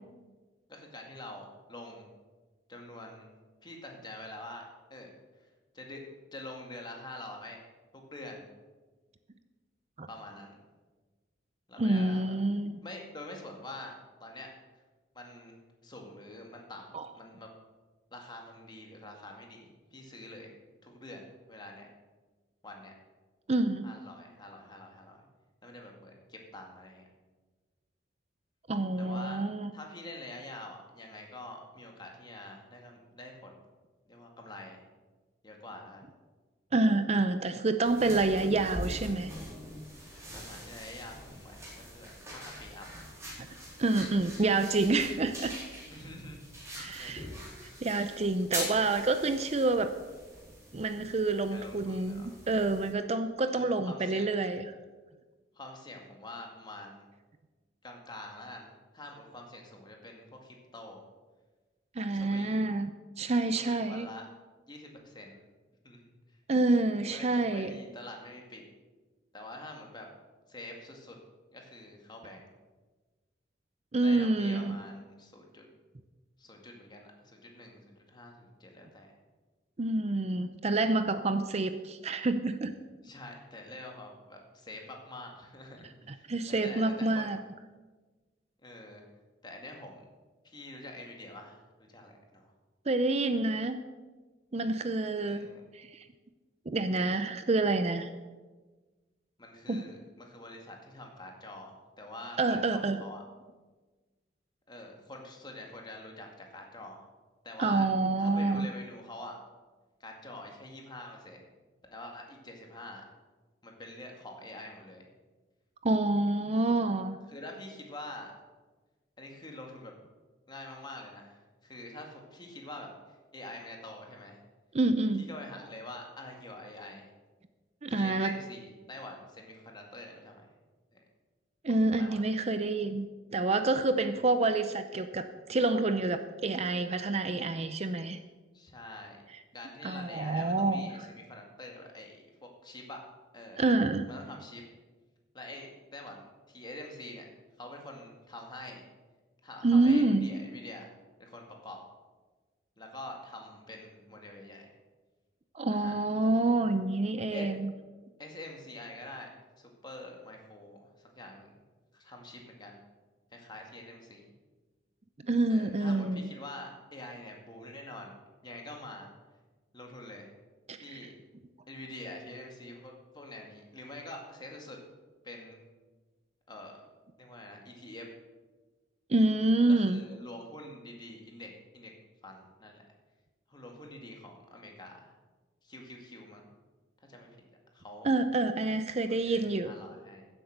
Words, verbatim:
ก็คือการที่เราลงจำนวนพี่ตัดสินใจไว้แล้วว่าเออจะเดือนจะลงเดือนละห้าร้อยทุกเดือนประมาณนั้นเราอืก็จะมไม่โดยไม่สนว่าตอนเนี้ยมันสูงหรือมันต่ำมันแบบราคามันดีหรือราคาไม่ดีพี่ซื้อเลยทุกเดือนเวลาเนี้ยวันเนี้ยอืมห้าร้อยห้าร้อยห้าร้อยห้าร้อยแล้วมันจะแบบเหมือนเก็บตังค์อะไรเงี้ย อ๋แต่ว่าอถ้าพี่เล่นระยะยาวอ่ะยังไงก็มีโอกาสที่จะได้กำได้ผลเรียกว่ากำไรเยอะกว่าแล้วกันอ่าอ่าแต่คือต้องเป็นระยะยาวใช่ไหมอ่าฮะในระยะยาวที่ผมหมายถึงก็คือแบบห้าปีอัพ อืมอืมยาวจริง ยาวจริงแต่ว่าก็ขึ้นชื่อว่าแบบมันคือลงทุนการลงทุนเนาะเออมันก็ต้องก็ต้องลงไปความเสี่ยงเรื่อยความเสี่ยงผมว่าประมาณกลางๆแล้วกันถ้าหมดความเสี่ยงสูงจะเป็นพวกคริปโตๆอ่สวิงาใช่สวิใช่งวันละยี่สิบเปอร์เซ็นต์ เออ ไม่ใช่ไม่มีตลาดไม่มีปิดแต่ว่าถ้าเหมือนแบบเซฟสุดๆก็คือเข้าแบงก์ อืได้ดอกเบี้ยประมมาณศูนย์จุดศูนย์จุดเหมือนกันอะศูนย์จุดหนึ่งศูนย์จุดห้าศูนย์จุดเจ็ดแล้วแต่อืมแต่แรกมากับความเซฟ ใช่แต่เรียกว่าความแบบเซฟมากๆ แล้เซฟวแต่แล้วแต่คนมากเออแต่อันเนี้ยผมพี่รู้จักเอ็นวีเดียป่ะรู้จักแหละเนาะๆเคยได้ยินนะมันคือเออเดี๋ยวนะคืออะไรนะมันคือมันคือบริษัทที่ทำการ์ดจอแต่ว่าเออการ์ดจอเออเออของเขาอ่ะเออคนส่วนใหญ่คนจะรู้จักจากการ์ดจอแต่อ๋อว่าถ้าไปดูเรเวนูเขาอ่ะการ์ดจอแค่ยี่สิบห้าเปอร์เซ็นต์แต่ว่าอีกเจ็ดสิบห้ามันเป็นเรื่องของ เอ ไอ หมดเลย อ๋อคือถ้าพี่คิดว่าอันนี้คือลงทุนแบบง่ายมากๆเลยนะคือถ้าพี่คิดว่าแบบ เอ ไอ มันจะโตใช่ไหมอืมอืมพี่ก็ไปหาเลยว่าอะไรเกี่ยวกับ เอ ไอ อ่าแล้ว ที เอส เอ็ม ซี ไต้หวันเซมิคอนดักเตอร์รู้จักไหมเออเอออันนี้ไต้หวันไม่เคยได้ยินแต่ว่าก็คือเป็นพวกบริษัทเกี่ยวกับที่ลงทุนเกี่ยวกับ เอ ไอ พัฒนา เอ ไอ ใช่ไหมใช่การที่อ๋รัน เอ ไอ ได้อมันต้องมีเซมิคอนดักเตอร์แบบไอ้พวกชิปอะเออเออมันต้องทำชิปและไอ้ไต้หวัน ที เอส เอ็ม ซี เอสเอ็มซีเนี่ยเขาเป็นคนทำให้อืทำทำให้ ม NVIDIA NVIDIA เป็นคนประกอบ แล้วก็ทำเป็นโมเดลใหญ่อ๋อๆอ่าฮะ อย่างนี้นี่เอเอง เอส เอ็ม ซี ไอ ก็ได้ Super Micro สักอย่างหนึ่งทำชิปเหมือนกันคล้ายๆ ที เอส เอ็ม ซี เอ็มซีเออเออเออถ้าหมดพี่คิดว่า เอ ไอ เนี่ยบูมแน่นอนยังไงก็มาลงทุนเลยที่ NVIDIA ที เอส เอ็ม ซี พวกพวกแนวนี้หรือไม่ก็เซฟสุดๆเป็นเอ่อเรียกว่าไงนะ อี ที เอฟ อืก็คือมรวมหุ้นดีๆ Index Index Fund นั่นแหละรวมหุ้นดีๆของอเมริกา คิว คิว คิว มั้งถ้าจำไม่ผิดอะเขาเออเอออันนี้เคยได้เขาจะยินอยู่ ห้าร้อยให้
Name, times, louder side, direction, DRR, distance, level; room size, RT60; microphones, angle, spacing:
voice 1, 0.7-2.1 2.7-3.3 3.6-4.6 4.9-5.5 5.7-7.6 7.9-8.5 10.1-10.6 11.7-12.4 12.8-13.9 14.2-14.5 15.1-15.6 15.8-17.5 18.1-20.5 20.8-21.9 22.6-22.9 23.8-25.2 25.6-27.0 29.0-29.4 29.7-33.6 34.1-34.8 35.4-36.1 40.2-43.1 45.9-46.7 47.0-47.4 51.5-52.3 53.5-54.3 55.5-57.1 57.8-61.0 62.1-62.7 63.6-64.3 64.7-65.4 65.8-66.1 67.1-68.6 69.3-70.1 70.5-71.2 71.5-72.5 74.0-75.6 76.4-79.1 83.0-87.4 88.6-89.0 89.4-90.1 90.4-91.6 91.9-92.5 95.2-95.6 99.4-103.2 104.7-107.0 107.4-107.9 108.2-109.4 110.0-111.4 111.9-113.0 113.6-115.1 117.3-118.3 119.2-119.9 120.5-124.4 125.3-127.1 127.9-130.4 130.9-131.0 132.0-132.2 138.5-139.2 139.5-143.0 143.3-143.6 144.1-144.6 145.3-147.3 147.6-148.8 149.4-150.9 151.2-151.8 152.8-154.7 155.7-156.0 157.3-157.5 158.2-161.6 161.9-162.8 163.3-164.3 165.5-168.1 168.4-169.1 169.7-170.3 170.7-171.1 171.7-174.8 175.2-175.6 176.5-176.8 177.2-178.1 179.7-181.9 182.2-182.8 183.5-185.1 185.6-186.5 187.1-188.1 189.2-190.3, left 1 dB, 25° left, 2 dB, 2.1 m, -46 dB
voice 2, 11.8-12.8 16.9-17.1 23.5-23.8 28.7-29.7 36.7-39.3 43.8-45.5 46.8-47.3 47.8-49.9 50.7-54.6 62.0-62.9 63.2-64.1 66.5-67.8 73.9-74.8 79.8-82.8 86.1-87.4 92.9-93.8 94.5-95.5 95.7-96.1 96.7-98.1 99.7-99.8 102.4-103.0 107.6-108.7 115.8-117.2 124.7-125.3 127.8-128.3 131.6-133.1 133.3-138.2 139.8-141.0 143.6-144.0 149.6-150.3 155.5-157.7 165.2-166.3 170.7-171.0 179.1-180.0 188.0-189.7, right 2 dB, 35° right, 10 dB, 0.6 m, -28 dB
sound 1, 37.8-52.9, equal, 15° right, 4.1 m, -43 dB
15.5 x 8.0 x 6.6 m, 1.3 s
head